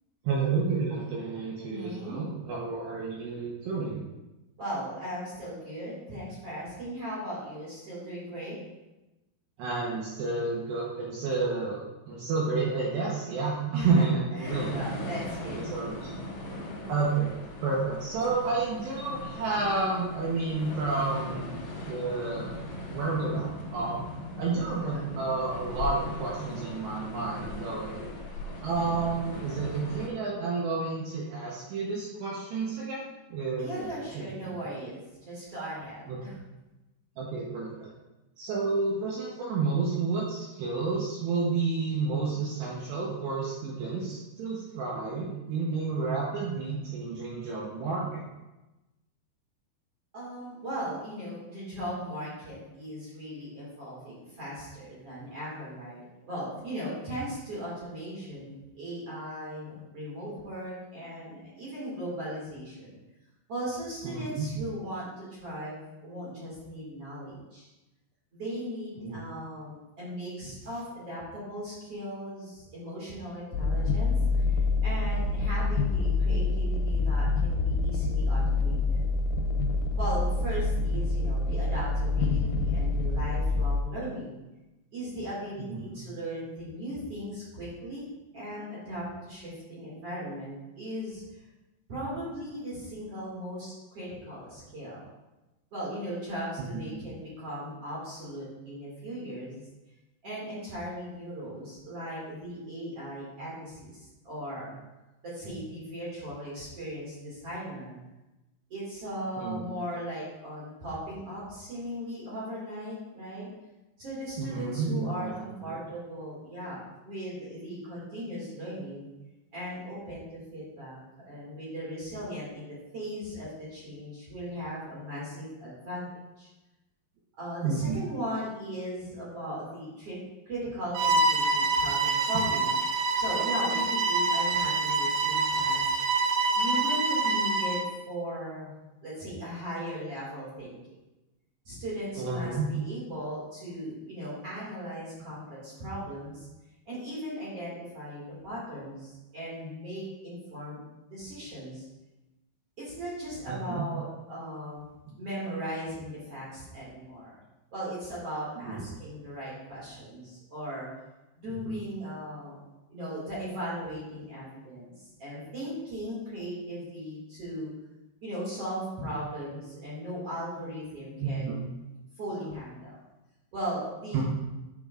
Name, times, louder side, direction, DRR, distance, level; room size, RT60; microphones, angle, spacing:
voice 1, 0.2-4.0 9.6-11.8 12.1-14.7 15.5-16.1 16.9-17.3 17.6-21.5 21.9-22.5 22.9-24.0 24.4-28.0 28.6-33.0 33.3-33.9 34.1-34.6 36.1-36.2 37.2-37.9 38.4-48.2 64.0-64.5 69.0-69.2 85.6-86.0 96.6-96.7 109.4-109.6 114.4-115.3 115.6-115.8 127.6-128.0 142.2-142.7 153.5-153.9 155.1-155.2 158.6-158.8 161.5-161.8 171.2-171.6 174.1-174.2, right 4 dB, 70° right, -4 dB, 2.8 m, -30 dB
voice 2, 1.6-2.3 4.6-8.6 13.7-15.6 16.5-16.9 24.8-25.1 28.6-29.0 33.6-36.4 50.1-63.0 63.5-67.7 68.3-79.0 80.0-84.4 84.9-88.1 88.3-91.2 91.9-95.1 95.7-99.6 100.2-104.7 105.2-108.0 108.7-113.5 114.0-119.1 119.5-120.2 120.5-121.0 121.3-126.1 126.4-126.5 127.4-130.2 130.5-132.7 133.1-135.9 136.6-138.7 139.0-140.8 141.6-146.5 146.9-150.8 151.1-151.9 152.8-154.9 155.2-157.3 157.7-160.9 161.4-162.6 162.9-167.7 168.2-171.6 172.2-173.0 173.5-174.2, equal, 45° right, -7 dB, 2.2 m, -38 dB
sound 1, 14.4-30.1, left 1 dB, 65° left, 1.6 m, -38 dB
sound 2, 73.5-83.8, left 3 dB, 85° left, 3.5 m, -26 dB
Bowed string instrument, 130.9-137.9, right 3 dB, 90° right, 2.3 m, -26 dB
9.8 x 6.9 x 2.5 m, 1.0 s
omnidirectional pair, 5.7 m